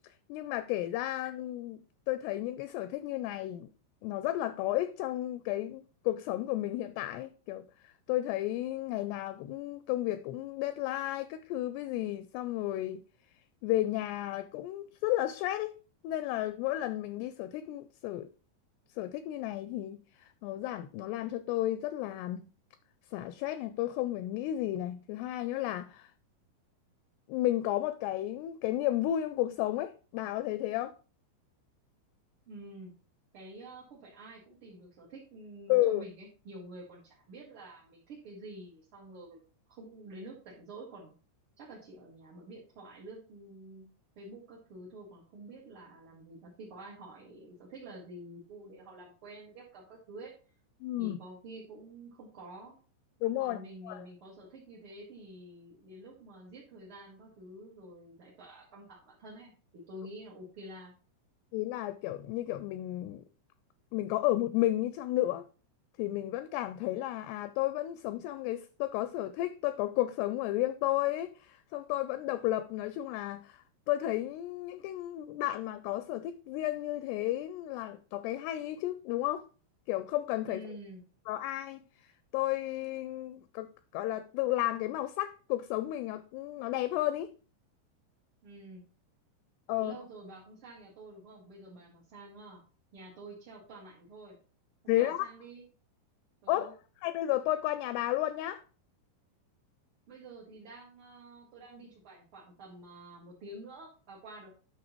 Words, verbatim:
Nhưng mà kể ra tôi thấy những cái sở thích như này nó rất là có ích trong cái cuộc sống của mình hiện tại. Kiểu tôi thấy ngày nào cũng công việc cũng deadline các thứ với gì, xong rồi về nhà cũng rất là stress ấy. Nên là mỗi lần mình đi sở thích sở sở thích như này thì nó giảm nó làm cho tôi rất là xả stress này, tôi không phải nghĩ gì này. Thứ hai nữa là mình có một cái cái niềm vui trong cuộc sống ấy, bà có thấy thế không? Ừ. Cái ờ, không phải ai cũng tìm được sở thích ừ, cho Ừ, mình ấy, nhiều người còn chả biết là mình thích cái gì, xong rồi không đến lúc rảnh rỗi còn chắc là chỉ ở nhà bấm điện thoại lướt ừ, Facebook các thứ thôi, còn không biết là làm gì. Và khi có ai hỏi sở thích là gì, vui để họ làm quen ghép cặp các thứ ấy, thì ừ, có khi cũng không có. đúng rồi. Còn mình mà mình có sở thích như thế thì đến lúc mà giết thời gian các thứ rồi giải tỏa căng thẳng bản thân ấy thì tôi nghĩ là ok là Ý là kiểu như kiểu mình mình có ở một mình đi chăng nữa thì mình vẫn cảm thấy là à tôi vẫn sống trong cái, tôi có sở thích, tôi có cuộc sống của riêng tôi ấy. Xong tôi vẫn độc lập, nói chung là tôi thấy những cái bạn mà có sở thích riêng như thế là có cái hay ấy chứ, đúng không? Kiểu không cần phải ừ, có ai. Tôi có, gọi là tự làm cái màu sắc cuộc sống mình nó nó đẹp hơn ý. ừ. Ờ, Lâu rồi bà không sang nhà tôi đúng không? Bây giờ bà mà sang à, nhà tôi treo toàn ảnh thôi. Hôm thế nào á. sang đi. Ốt, Ừ. hay bây giờ tôi qua nhà bà luôn nhá. Bây giờ thì đang ờ, tôi đang đi chụp ảnh khoảng tầm ờ, một tiếng nữa bà qua được.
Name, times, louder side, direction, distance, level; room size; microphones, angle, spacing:
voice 1, 0.3-3.7 4.0-7.6 8.1-13.0 13.6-15.8 16.0-18.3 19.0-22.4 23.1-26.1 27.3-30.9 35.7-36.0 50.8-51.2 53.2-53.6 53.8-54.1 61.5-63.2 63.9-65.5 66.0-79.4 79.9-80.6 81.3-81.8 82.3-87.3 89.7-90.0 94.9-95.3 96.5-96.8 97.0-98.6, left 14 dB, 85° left, 2.5 m, -32 dB
voice 2, 32.5-32.9 33.3-39.4 39.7-41.1 41.6-43.9 44.2-50.3 51.0-52.8 53.4-60.9 80.5-81.0 88.4-88.8 89.8-92.6 92.9-94.4 94.8-95.7 96.4-96.8 100.1-104.5, right 1 dB, 50° right, 1.7 m, -49 dB
10.0 x 6.2 x 3.0 m
omnidirectional pair, 5.1 m